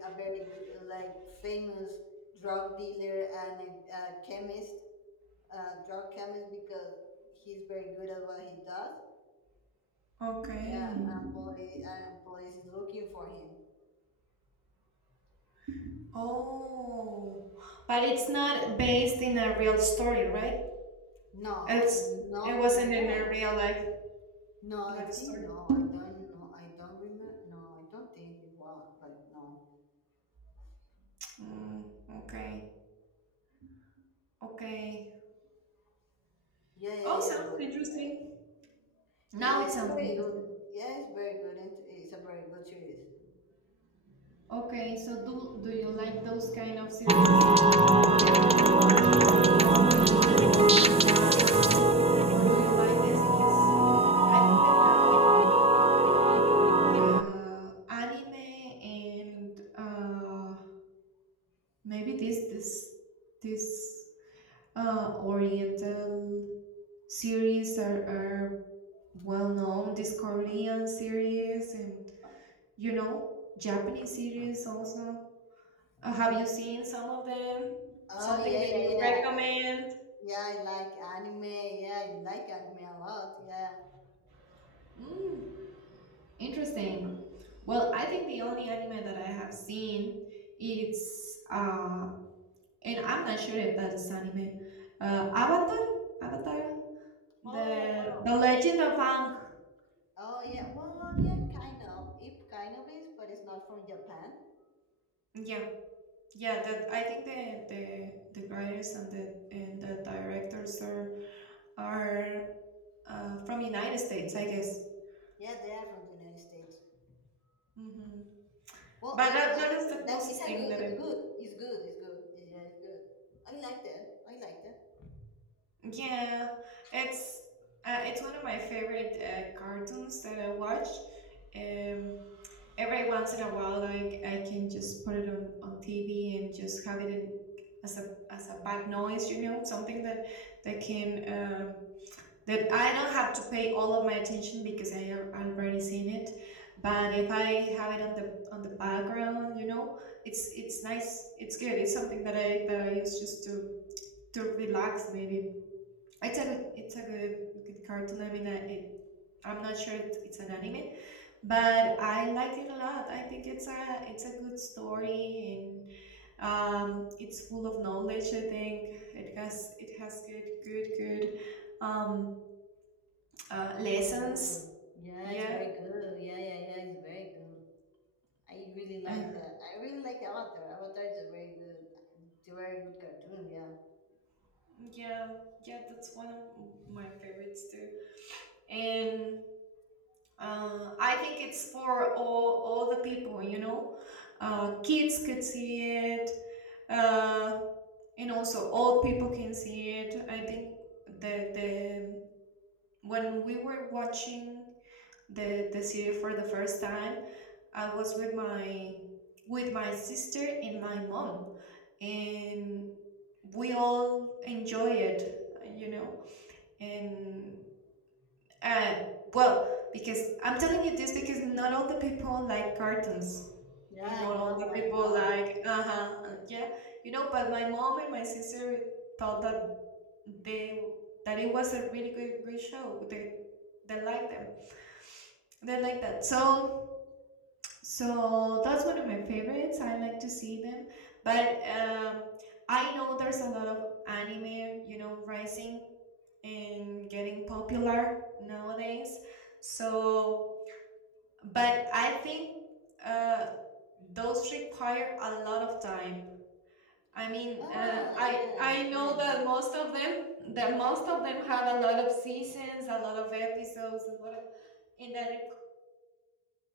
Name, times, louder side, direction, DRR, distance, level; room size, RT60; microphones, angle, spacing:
voice 1, 0.0-2.0 2.3-4.7 5.5-6.9 7.4-8.9 10.6-13.5 21.3-23.3 24.6-29.5 36.8-38.0 39.4-40.4 40.7-43.0 68.9-69.0 74.4-74.5 78.1-79.4 80.2-83.8 97.4-98.3 98.8-98.9 100.2-104.3 115.4-116.7 119.0-119.7 120.1-123.0 123.4-124.7 125.0-125.1 126.8-126.9 173.9-174.7 174.9-177.6 178.5-181.8 182.1-183.7 186.8-186.9 223.9-225.3 257.6-259.4, left 2 dB, 50° left, 2 dB, 2.4 m, -40 dB
voice 2, 10.2-11.5 11.7-11.9 15.6-20.6 21.7-22.0 22.4-23.9 24.9-25.4 25.7-25.8 27.2-27.3 31.4-32.6 33.6-33.7 34.4-35.0 37.0-38.2 39.3-40.1 44.5-47.4 48.0-51.9 52.3-53.7 54.3-56.3 57.0-59.5 59.7-60.6 61.8-62.8 63.4-63.9 64.5-66.5 67.1-68.5 69.1-72.0 72.2-72.5 72.8-73.2 73.6-75.2 76.0-78.0 78.3-79.9 84.5-84.6 85.0-86.0 86.4-90.1 90.6-92.1 92.8-95.9 96.2-96.7 97.4-99.5 100.5-100.7 101.1-101.6 102.0-102.1 105.3-105.6 106.3-112.4 113.1-114.7 117.8-118.3 118.7-118.8 119.1-120.2 120.5-120.9 125.8-127.4 127.8-131.2 131.5-132.2 132.4-137.3 137.8-138.0 138.3-141.7 142.0-153.7 154.3-155.4 156.2-157.3 157.8-158.8 159.4-160.0 160.4-172.3 173.5-174.6 175.2-175.6 179.0-179.3 184.8-185.3 185.6-187.9 188.2-189.4 190.4-196.2 196.5-197.6 198.2-200.7 201.1-202.2 203.0-209.0 209.5-212.8 213.4-215.4 215.6-217.5 218.6-219.0 219.3-223.7 224.0-228.8 229.2-229.7 230.3-230.9 231.3-233.3 233.9-235.3 235.6-236.7 237.8-243.8 244.1-245.8 246.4-250.3 250.7-250.8 251.4-252.5 253.0-253.5 254.0-256.2 257.1-264.4 265.0-265.5, right 3 dB, 65° right, -2 dB, 3.5 m, -33 dB
sound 1, 47.1-57.2, right 2 dB, 15° right, 0.5 m, -22 dB
17.5 x 7.6 x 3.1 m, 1.3 s
wide cardioid pair, 110°, 41 cm